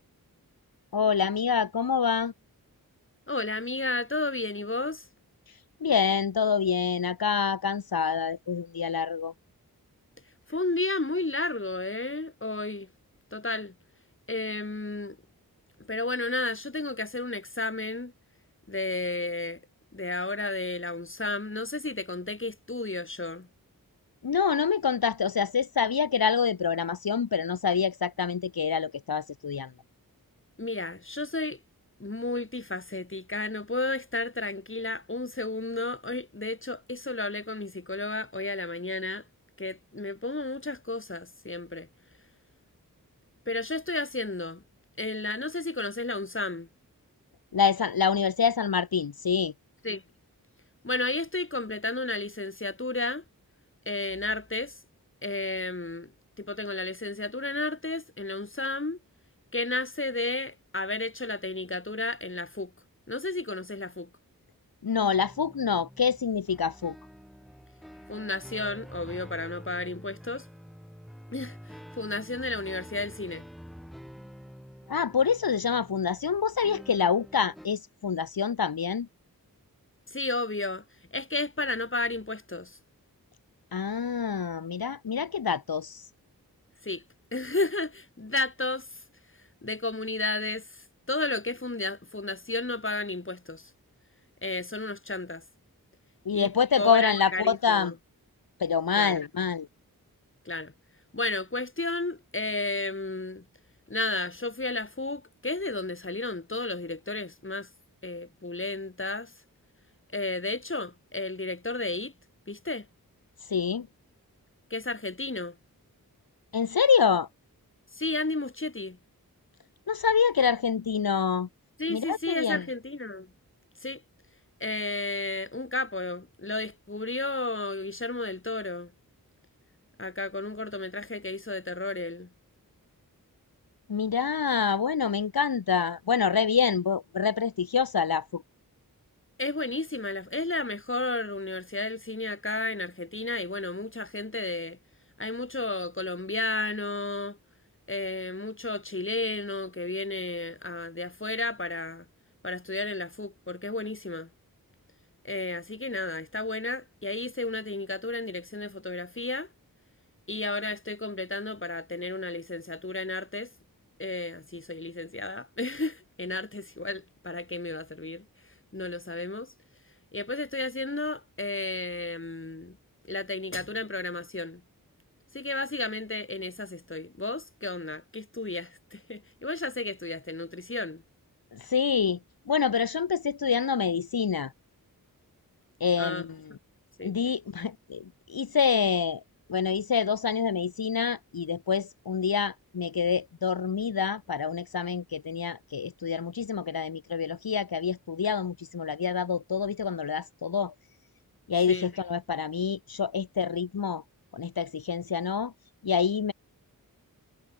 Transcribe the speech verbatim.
Hola amiga, ¿cómo va? Hola amiga, ¿todo bien? ¿Y vos? Bien, todo bien, acá cansada después de un día largo. Fue un día muy largo, ¿eh? Hoy, total. Em, pero bueno, nada, yo tengo que hacer un examen de, de ahora de la UNSAM. No sé si te conté qué estudio yo. No, no me contaste, o sea, sé, sabía que era algo de programación, pero no sabía exactamente qué era lo que estabas estudiando. Mira, yo soy multifacética, no puedo estar tranquila un segundo. Hoy, de hecho, eso lo hablé con mi psicóloga hoy a la mañana, que me pongo muchas cosas siempre. Pero yo estoy haciendo en la, no sé si conoces la UNSAM. La de San- la Universidad de San Martín, sí. Sí. Bueno, ahí estoy completando una licenciatura en artes. Em, tipo, tengo la licenciatura en artes en la UNSAM, que nace de haber hecho la tecnicatura en la F U C. No sé si conoces la F U C. No, la F U C no. ¿Qué significa F U C? Fundación, obvio, para no pagar impuestos. Fundación de la Universidad del Cine. Ah, por eso se llama fundación. ¿Vos sabías que la U C A es fundación también? Sí, obvio. Es que es para no pagar impuestos. Ah, mira, mira qué datos. Sí. Datos de comunidades. Todo lo que es funda- fundación no pagan impuestos. Eh, son unos chantas. Y Y después te cobran cobran la cuota, carísimo. pero Claro, mal, mal. claro. Bueno, cuestión. em, nada, yo fui a la F U C, que es de donde salieron todos los directores más eh, pulentas. Eh, de hecho, el director de I T, ¿viste? Sí. Que es argentino. ¿En serio? Sí, Andy Muschietti. No sabía que era argentino. Sí, Mirá sí, sí, qué es bien. argentino. Sí. Eh, un capo. Lo descubrió Guillermo del Toro. Acá con un cortometraje que hizo de terror él. Mirá, bueno, me encanta. Bueno, re bien, bo- re prestigiosa la F U C. Es buenísima. la- es la mejor universidad del cine acá en Argentina. Y bueno, mucha gente de. Hay mucho colombiano, eh, mucho chileno que viene a- de afuera para, para estudiar en la F U C, porque es buenísima. Eh, así que nada, está buena. Y ahí hice una tecnicatura en dirección de fotografía. Y ahora estoy completando para tener una licenciatura en artes. Eh, así soy licenciada en artes igual. ¿Para qué me va a servir? No lo sabemos. Y después estoy haciendo eh, la tecnicatura en programación. Así que básicamente en esas estoy. ¿Vos qué onda? ¿Qué estudiaste? Igual ya sé que estudiaste nutrición. Sí, bueno, pero yo empecé estudiando medicina. Ah, Em, sí. di, hice, bueno, hice dos años de medicina y después un día me quedé dormida para un examen que tenía que estudiar muchísimo, que era de microbiología, que había estudiado muchísimo, lo había dado todo, ¿viste? Cuando lo das todo. Y ahí dije, Sí. esto no es para mí, yo este ritmo, con esta exigencia no. Y ahí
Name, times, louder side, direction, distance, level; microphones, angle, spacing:
voice 1, 0.9-2.3 5.5-9.3 24.2-29.7 47.5-49.5 64.8-66.9 74.9-79.1 83.7-86.1 96.2-97.9 98.6-99.7 113.4-113.9 116.5-117.3 119.9-121.5 121.9-122.6 133.9-138.4 181.5-182.2 182.5-184.5 185.8-186.3 187.0-189.2 189.5-200.7 201.5-204.0 204.3-205.5 205.8-206.3, left 6 dB, 75° left, 1.1 m, -26 dB
voice 2, 3.3-5.1 10.5-12.9 13.3-13.7 14.3-15.2 15.8-18.1 18.7-19.6 19.9-23.5 30.6-31.6 32.0-39.2 39.6-41.9 43.5-44.6 45.0-46.7 49.8-50.0 50.8-53.2 53.9-54.8 55.2-56.1 56.4-59.0 59.5-62.7 63.1-64.1 68.1-70.5 71.3-73.5 80.1-80.8 81.1-82.8 86.8-87.0 87.3-89.0 89.6-93.7 94.4-95.4 96.3-96.5 96.8-97.9 98.9-99.2 100.5-100.7 101.1-103.4 103.9-107.7 108.0-109.3 110.1-112.1 112.5-112.9 114.7-115.6 117.9-119.0 121.8-123.3 123.8-124.0 124.6-128.9 130.0-132.3 139.4-144.8 145.2-147.4 147.9-152.1 152.4-154.3 155.2-159.5 160.3-163.5 164.0-168.3 168.7-169.5 170.1-172.8 173.1-174.6 175.3-181.0 186.0-186.3 187.0-187.2 201.7-201.9, left 2 dB, 35° left, 3.9 m, -32 dB
sound 1, 64.9-77.7, equal, ahead, 4.8 m, -48 dB
wide cardioid pair, 80°, 36 cm